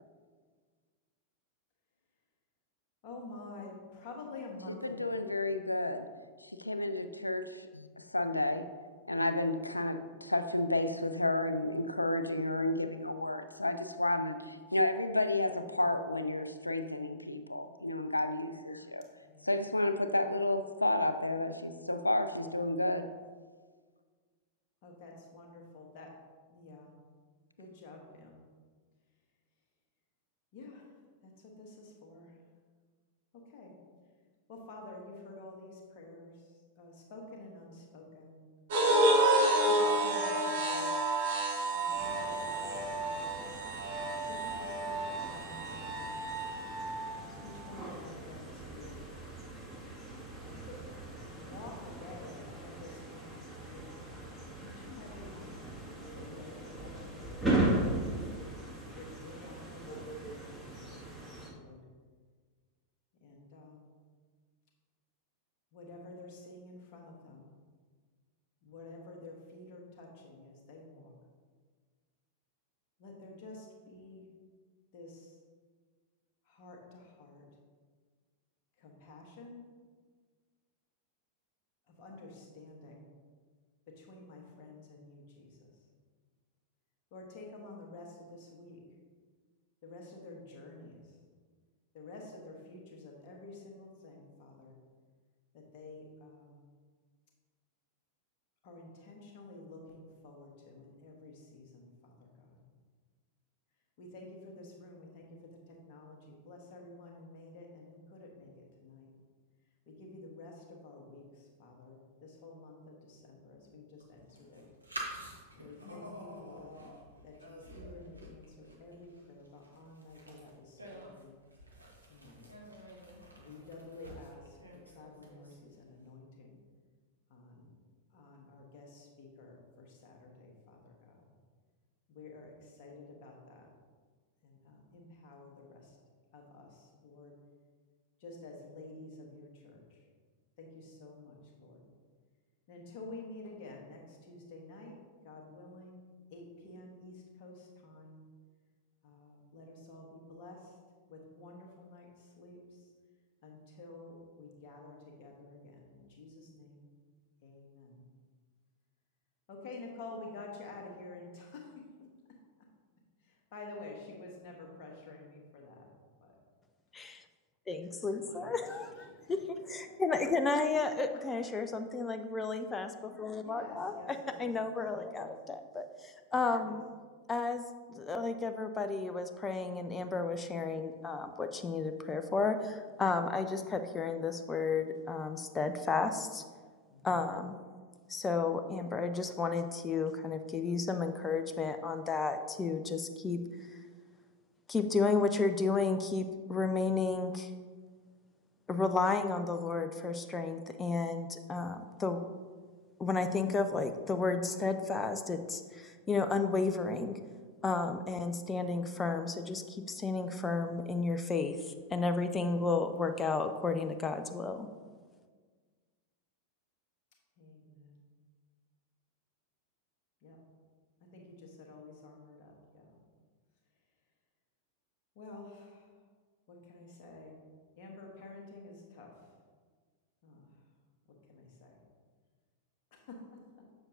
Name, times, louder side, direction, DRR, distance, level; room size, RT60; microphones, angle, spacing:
voice 1, 3.0-5.2 15.6-15.8 19.2-19.5 24.8-26.1 26.5-26.9 27.6-28.4 30.5-30.9 31.2-32.3 33.5-33.7 34.5-36.4 36.8-38.4 39.6-41.0 41.7-43.2 44.3-46.2 47.4-49.0 50.4-50.6 51.3-54.3 54.6-57.8 58.9-61.0 61.5-61.8 63.2-63.9 65.7-67.5 68.6-71.1 73.0-74.3 74.9-75.3 76.5-77.4 78.8-79.6 82.0-83.1 83.9-85.7 87.1-88.8 89.8-91.0 91.9-94.7 95.5-96.6 98.6-102.6 104.0-105.6 105.8-108.5 108.8-109.1 109.9-114.6 115.6-116.7 117.2-121.4 122.1-122.5 123.4-126.6 127.3-127.7 128.1-131.3 132.1-133.7 134.4-135.9 136.3-137.3 138.2-139.8 140.6-141.8 142.7-144.9 145.2-146.0 146.3-148.2 149.0-150.7 151.1-152.6 153.4-156.9 157.4-158.0 159.5-161.8 163.5-165.9 166.2-166.4 168.0-168.6 169.1-169.3 169.8-170.0 173.3-174.3 174.6-174.7 175.1-175.3 176.6-176.8 186.9-187.2 217.4-218.0 220.2-220.4 221.1-222.9 225.1-225.9 226.5-227.4 227.8-229.2 230.2-230.5 231.3-231.8 232.9-233.2, left 2 dB, 45° left, 0 dB, 1.4 m, -50 dB
voice 2, 4.7-6.1 6.4-8.7 9.1-19.0 19.4-23.1, left 2 dB, 85° left, 10 dB, 0.3 m, -31 dB
sound 1, 38.7-47.1, right 1 dB, 55° right, 1.0 m, -30 dB
sound 2, 41.9-61.5, right 1 dB, ahead, 1.8 m, -39 dB
sound 3, 114.0-125.7, right 1 dB, 85° right, 1.1 m, -48 dB
voice 3, 166.9-167.2 167.7-176.8 177.3-177.6 177.9-186.4 187.0-187.6 188.1-193.4 194.7-197.5 198.7-202.2 203.0-207.2 207.6-214.7, left 4 dB, 15° left, 8 dB, 0.4 m, -32 dB
7.1 x 6.8 x 2.7 m, 1.5 s
figure-of-eight pair, 90°, 0 cm